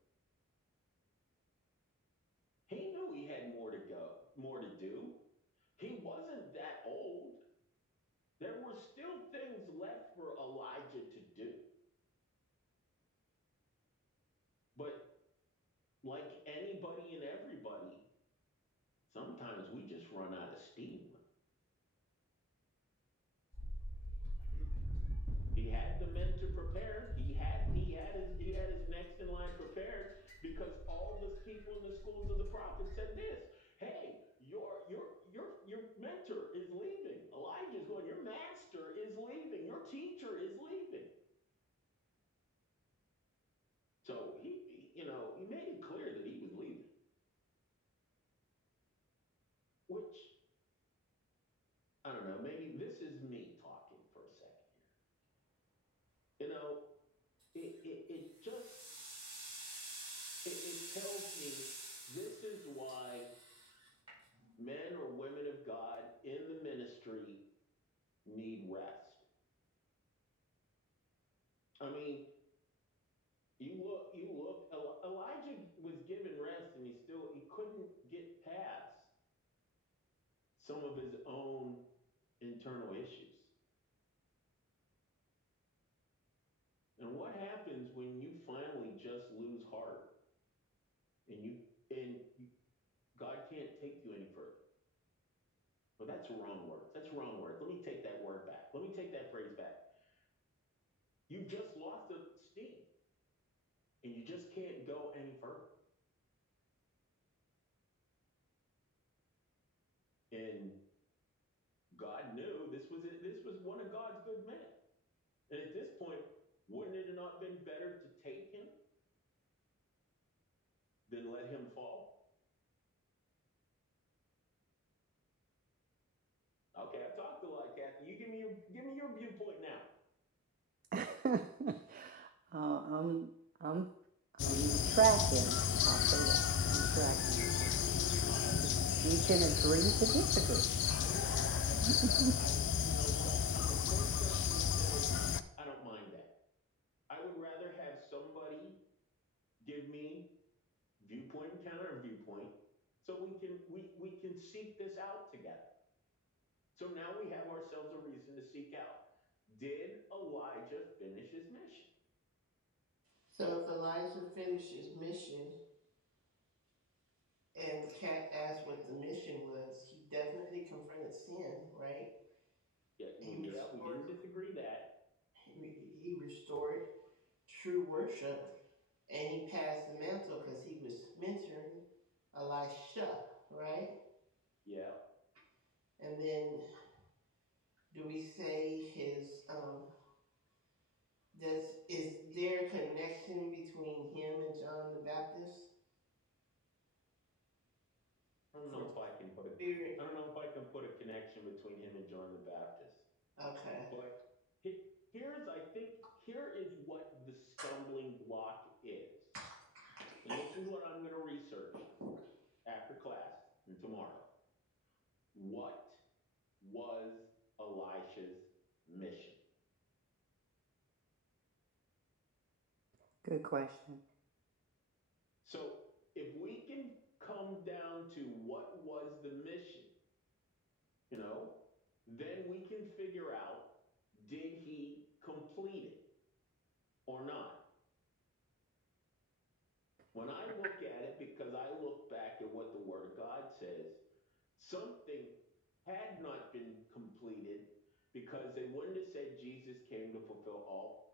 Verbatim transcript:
He knew he had more to go, more to do. He wasn't that old. There were still things left for Elijah to do. But like anybody and everybody, sometimes we just run out of steam. He had the men to prepare. He had he had his he had his next in line prepared, because all the people in the schools of the prophets said this: hey, your your your your mentor is leaving. Elijah's going, your master is leaving, your teacher is leaving. So he, you know, he made it clear that he was leaving. Which, I don't know, maybe this is me talking for a second here. You know, it, it, it just, it, it tells me this is why men or women of God in the ministry need rest. I mean, you look, you look, Elijah was given rest, and he still, he couldn't get past some of his own internal issues. And what happens when you finally just lose heart and you and you, God can't take you any further? Well, that's the wrong word. That's the wrong word. Let me take that word back. Let me take that phrase back. You've just lost the steam, and you just can't go any further. And God knew this was this was one of God's good men. And at this point, wouldn't it have not been better to take him than let him fall? Okay, I've talked a lot, Kathy. You give me your give me your viewpoint now. uh, I'm I'm I'm tracking. I'll say that. I'm tracking. We can agree to disagree. I don't mind that. I would rather have somebody give me viewpoint and counter viewpoint, so we can we, we can seek this out together. So now we have ourselves a reason to seek out. Did Elijah finish his mission? So if Elijah finished his mission, and Kat asked what the mission was, he definitely confronted sin, right? Yeah, he yeah we didn't disagree that. He, he restored true worship, and he passed the mantle because he was mentoring Elisha, right? Yeah. And then, do we say his, um, does, is there a connection between him and John the Baptist? I don't know if I can put a, I don't know if I can put a connection between him and John the Baptist. Okay. But here's, I think, here is what the stumbling block is. And this is what I'm going to research after class and tomorrow. What was Elisha's mission? Good question. So if we can come down to what was the mission, you know, then we can figure out, did he complete it or not? When I look at it, because I look back at what the Word of God says, something had not been completed, because they wouldn't have said Jesus came to fulfill all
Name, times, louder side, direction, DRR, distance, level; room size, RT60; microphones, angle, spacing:
voice 1, 2.7-5.1 5.8-7.3 8.4-11.6 14.8-15.0 16.0-18.0 19.1-21.2 25.6-41.1 44.0-46.9 49.9-50.3 52.0-54.5 56.4-56.8 57.5-58.8 60.4-61.7 62.1-63.3 64.6-67.4 68.3-69.1 71.8-72.2 73.6-78.9 80.6-81.9 82.4-83.3 87.0-90.0 91.3-91.6 91.9-92.5 93.1-94.5 96.0-99.7 101.3-102.8 104.0-105.6 110.3-110.8 111.9-114.7 115.5-116.2 116.7-118.7 121.1-122.0 126.7-129.8 138.3-138.8 140.9-145.1 145.6-146.2 147.1-148.8 149.6-150.3 151.0-152.5 153.0-155.6 156.8-159.0 159.5-161.9 173.0-174.8 184.7-185.0 198.5-199.5 200.0-202.9 203.9-204.1 204.6-204.8 205.1-205.9 206.2-209.1 210.2-211.7 212.6-213.3 213.7-214.2 215.3-215.7 216.6-217.2 217.6-218.4 218.9-219.3 225.5-225.8 226.2-226.9 227.2-229.9 231.1-231.5 232.1-233.6 234.1-235.9 237.1-237.5 240.1-243.9 244.6-245.3 245.9-247.6 248.1-250.9, left 1 dB, 35° left, -1 dB, 1.9 m, -47 dB
sound 1, 23.5-29.5 29.8-29.9 30.3-33.3, equal, 10° left, 2.2 m, -40 dB
sound 2, 57.4-57.8 58.3-64.5, right 1 dB, 25° right, 2.9 m, -49 dB
voice 2, 130.9-133.3 133.6-133.9 134.4-135.6 135.9-137.7 139.0-140.7 141.8-142.3 223.2-224.0, right 5 dB, 40° right, 10 dB, 0.3 m, -35 dB
sound 3, 134.4-145.4, left 8 dB, 55° left, 0.4 m, -33 dB
voice 3, 163.3-165.6 167.5-172.1 173.2-173.5 173.8-174.0 175.3-176.8 177.5-178.5 179.1-181.8 182.3-184.0 186.0-186.9 187.9-189.8 191.3-195.6 198.7-198.8 199.6-199.9 203.4-203.9 207.6-207.7 209.3-210.6, equal, 70° right, -4 dB, 3.6 m, -43 dB
12.0 x 5.5 x 3.6 m, 0.75 s
head